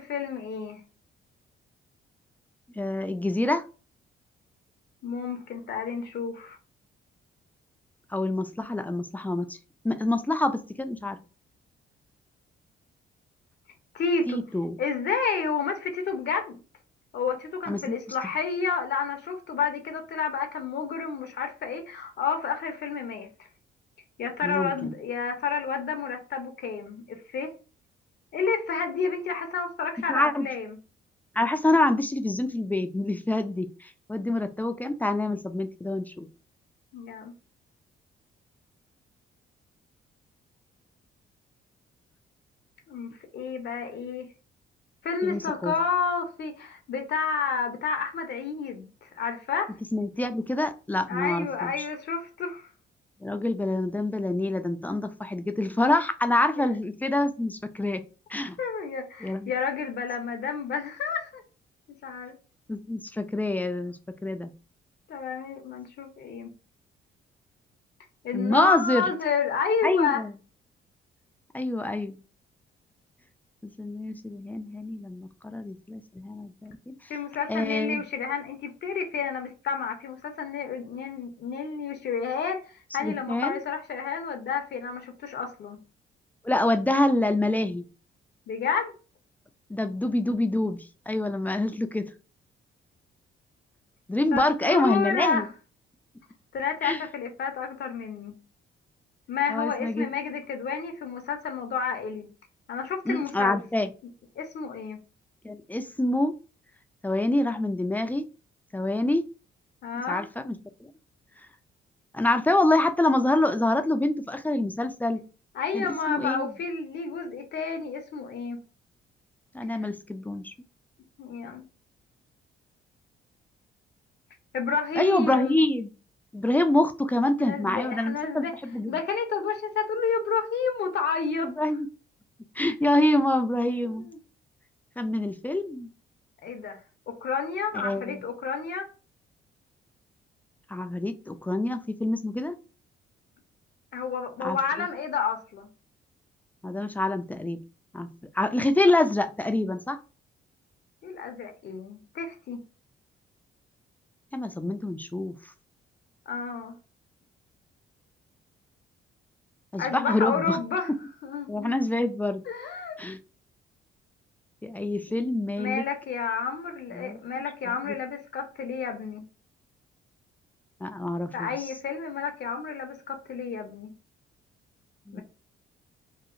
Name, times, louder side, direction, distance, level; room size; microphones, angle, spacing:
voice 1, 0.1-0.8 5.0-6.6 13.9-14.4 14.8-16.6 17.1-23.3 24.2-27.5 28.3-30.8 36.9-37.3 42.9-44.3 45.0-49.7 51.1-52.7 56.6-56.7 58.6-61.4 62.0-62.3 65.1-66.5 68.2-70.2 77.1-85.8 88.5-88.9 94.3-95.5 96.5-98.4 99.3-102.3 102.7-103.6 104.4-105.0 109.8-110.2 115.5-118.6 119.7-119.8 121.2-121.6 124.5-125.6 127.4-128.5 128.9-131.5 133.0-133.1 134.0-134.2 136.4-136.8 137.1-138.9 143.9-145.7 151.0-152.6 156.3-156.7 159.8-160.9 161.2-161.8 162.5-163.0 165.6-169.3 171.3-173.9 175.1-175.2, left 6 dB, 55° left, 0.6 m, -30 dB
voice 2, 2.8-3.6 8.1-9.6 9.8-11.2 14.3-14.8 17.7-18.0 24.4-24.9 30.1-30.5 31.4-36.3 45.2-45.7 49.9-51.9 53.2-58.0 58.3-58.6 59.2-59.5 62.7-64.5 68.3-69.0 69.8-70.3 71.5-72.2 73.6-77.0 77.5-78.0 83.0-83.6 86.4-87.9 89.7-92.1 94.1-95.4 96.8-97.0 99.5-100.1 103.1-103.9 105.4-106.3 107.0-108.2 108.7-109.2 109.9-110.6 110.8-110.9 112.1-115.2 115.7-116.5 119.5-120.5 125.0-125.9 126.3-128.9 131.4-131.9 132.6-134.1 135.0-135.9 137.7-138.2 140.7-142.5 144.4-144.6 146.6-147.6 147.9-148.1 148.3-150.0 154.3-155.4 159.7-160.6 161.5-162.4 163.0-163.2 164.6-165.8 166.9-167.2 170.8-171.5 175.1-175.2, left 2 dB, 10° left, 0.3 m, -26 dB
2.8 x 2.0 x 2.4 m
cardioid pair, 90°, 20 cm